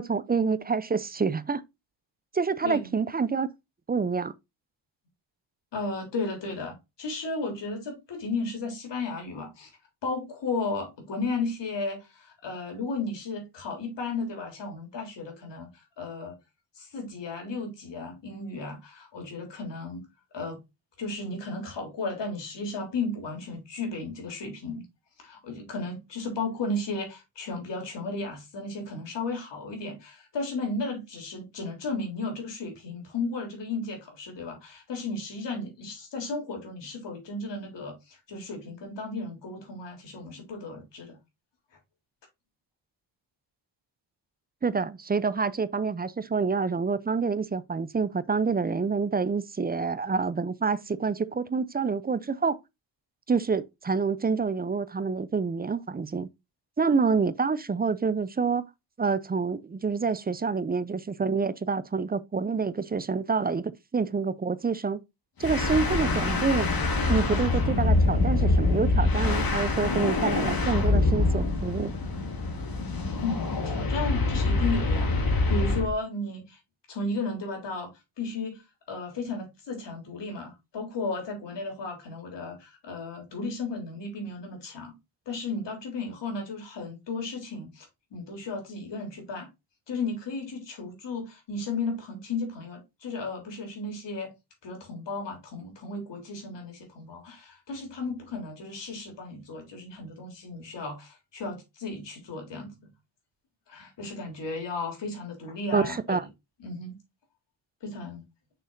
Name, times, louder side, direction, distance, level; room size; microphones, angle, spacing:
voice 1, 0.0-1.6 2.3-3.5 3.9-4.3 44.6-52.6 53.3-56.3 56.8-58.7 59.0-65.0 65.4-66.7 67.1-71.9 105.7-106.2, right 5 dB, 20° right, 0.5 m, -27 dB
voice 2, 2.6-3.0 5.7-9.7 10.0-16.4 16.8-20.1 20.3-20.6 21.0-24.9 25.2-41.2 73.2-75.1 75.5-76.6 76.9-77.9 78.2-85.0 85.3-87.9 88.1-89.5 89.9-94.3 94.6-102.9 103.7-106.2 106.6-107.0 107.8-108.2, left 3 dB, 65° left, 3.5 m, -34 dB
sound 1, 65.4-75.9, left 3 dB, 50° left, 2.3 m, -25 dB
6.5 x 6.2 x 2.6 m
cardioid pair, 100°, 46 cm